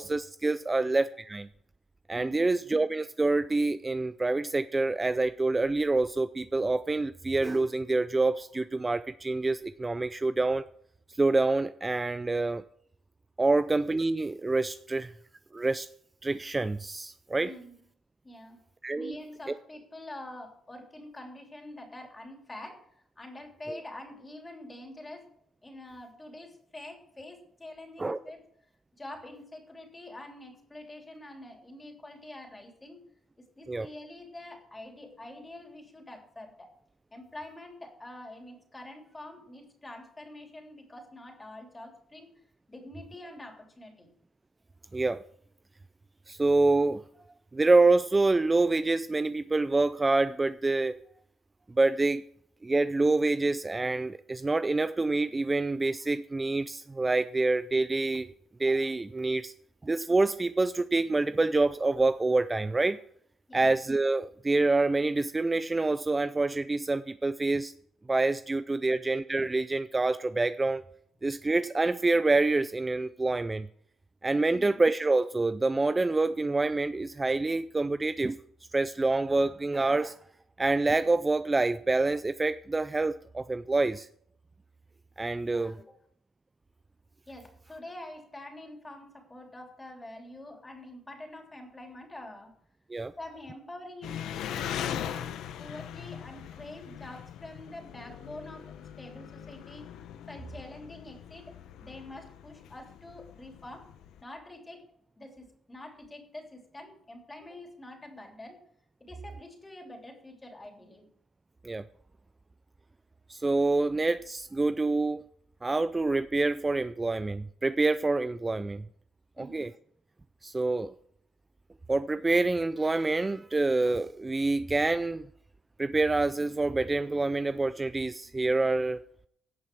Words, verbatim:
such skills are left behind. And there is job insecurity in private sector. As I told earlier also, people often fear losing their jobs due to market changes, economic showdown, slowdown, and uh, or company restri- restrictions, right? Mm. Yeah. And Millions of people uh, work in conditions that are unfair, underpaid, and even dangerous. In uh, today's fa- face challenging space, job insecurity and exploitation and uh, inequality are rising. Is this yeah, really the ide- ideal we should accept? Employment uh, in its current form needs transformation because not all jobs bring dignity and opportunity. yeah. So there are also low wages. Many people work hard, but the but they get low wages, and it's not enough to meet even basic needs like their daily daily needs. This forces people to take multiple jobs or work overtime, right? Yeah. As uh, there are many discrimination also. Unfortunately, some people face bias due to their gender, religion, caste, or background. This creates unfair barriers in employment and mental pressure also. The modern work environment is highly competitive. Stress, long working hours, and lack of work life balance affect the health of employees. And uh, Yeah. Yes, today I stand in firm support of the value and importance of employment. Uh, yeah, from empowering individuals to break poverty and crave jobs from the backbone of stable society. While challenging exit, they must push us to reform, not reject the sys- not reject the system. Employment is not a burden; it is a bridge to a better future. I believe. yeah. So let's go to how to repair for employment. Prepare for employment. Hmm. Okay. So for preparing employment, uh, we can prepare ourselves for better employment opportunities. Here are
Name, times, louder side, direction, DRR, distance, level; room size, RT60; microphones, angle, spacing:
voice 1, 0.0-1.5 2.1-10.6 11.2-12.6 13.4-15.1 15.5-15.9 16.2-17.5 18.8-19.1 23.7-23.8 28.0-28.2 33.7-33.9 44.9-45.2 46.3-47.0 47.5-51.0 51.8-52.2 52.6-58.3 58.6-59.5 59.8-63.0 63.5-67.7 68.1-70.8 71.2-73.7 74.2-78.4 78.7-80.2 80.6-84.1 85.2-85.8 92.9-93.1 111.6-111.8 113.3-115.2 115.6-118.8 119.4-119.7 120.4-120.9 121.9-125.3 125.8-129.0, right 3 dB, 20° right, 13 dB, 0.4 m, -27 dB
voice 2, 2.1-2.4 17.4-17.7 18.2-18.6 18.9-25.3 25.6-28.4 29.0-33.0 33.4-36.7 37.1-42.3 42.7-44.1 63.5-63.7 74.5-74.8 85.5-85.9 87.3-92.5 93.2-99.9 100.3-103.9 104.2-104.9 105.2-108.6 109.0-111.1 119.4-119.7, left 1 dB, 20° left, 3 dB, 3.2 m, -46 dB
Engine, 94.0-104.2, left 9 dB, 85° left, 0.7 m, -40 dB
17.0 x 5.7 x 4.6 m, 0.67 s
cardioid pair, 90°, 0 cm